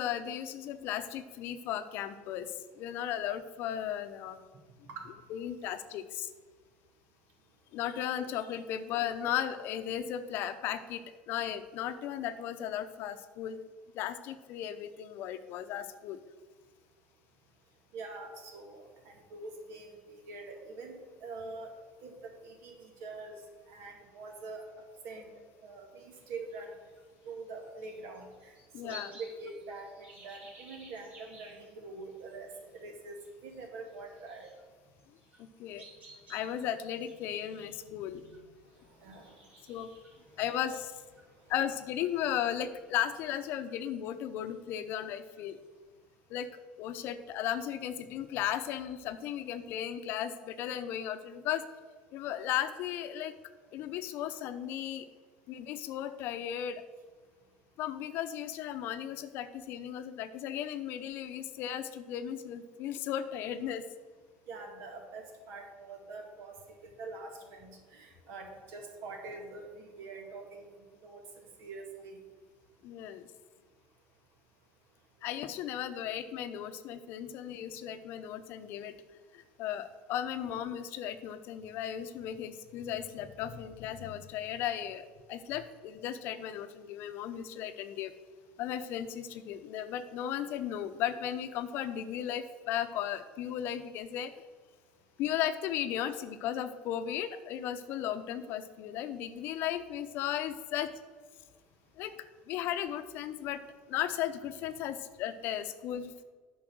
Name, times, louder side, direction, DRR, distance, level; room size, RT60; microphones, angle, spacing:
voice 1, 0.0-4.5 5.3-6.3 7.7-13.6 13.9-16.2 28.7-29.1 35.4-35.8 36.3-38.4 39.7-39.9 40.4-41.0 41.5-45.6 46.3-46.5 46.8-51.6 52.1-53.3 53.7-55.1 55.5-56.8 57.8-63.8 72.8-73.3 75.2-78.9 79.3-88.1 88.6-94.3 95.2-100.9 102.0-102.1 102.5-103.6 103.9-106.2, left 10 dB, 60° left, 10 dB, 0.7 m, -36 dB
voice 2, 17.9-19.9 20.2-21.7 22.0-23.4 23.7-24.6 25.0-25.3 25.6-26.7 27.3-28.5 28.8-32.5 32.8-33.1 33.4-34.5 39.0-39.3 64.5-66.6 67.0-70.6 71.0-71.2 71.6-72.2, right 3 dB, 70° right, 3 dB, 1.9 m, -44 dB
sound 1, 26.0-45.8, right 1 dB, 35° right, 2.5 m, -57 dB
8.6 x 5.4 x 6.2 m, 1.5 s
supercardioid pair, 110°, 4 cm